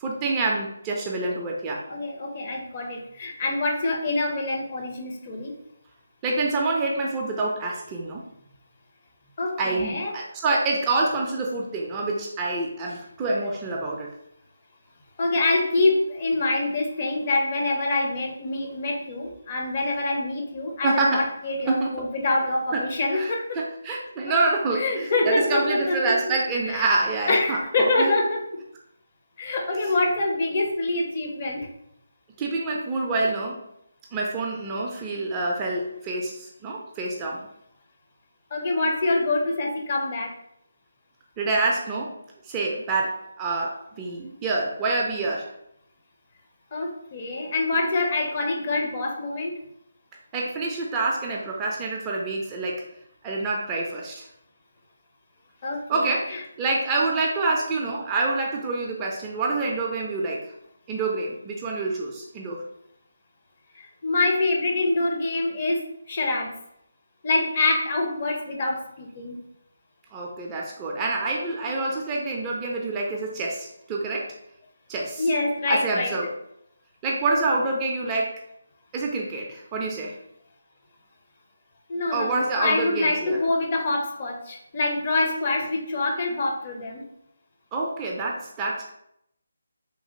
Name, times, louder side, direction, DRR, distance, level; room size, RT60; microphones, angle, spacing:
voice 1, 0.0-1.8 6.2-8.2 9.6-14.1 20.8-21.2 21.7-22.0 22.7-22.8 23.1-28.1 32.4-33.6 34.1-37.4 41.4-42.2 42.5-45.6 50.3-52.8 53.2-54.3 55.9-60.5 60.9-62.6 70.1-74.4 74.9-75.3 75.7-76.3 77.0-78.4 78.9-80.2 82.1-83.4 87.7-88.9, right 3 dB, 15° right, -1 dB, 0.4 m, -27 dB
voice 2, 1.9-5.5 9.4-10.1 15.2-23.6 24.8-26.2 26.7-26.9 27.3-28.4 29.4-31.7 38.5-40.3 46.7-49.5 55.6-56.4 63.7-65.8 66.1-66.5 67.2-69.4 75.2-76.2 81.9-87.1, left 2 dB, 35° left, 0 dB, 0.5 m, -25 dB
3.2 x 2.4 x 2.7 m, 0.75 s
figure-of-eight pair, 150°, 0 cm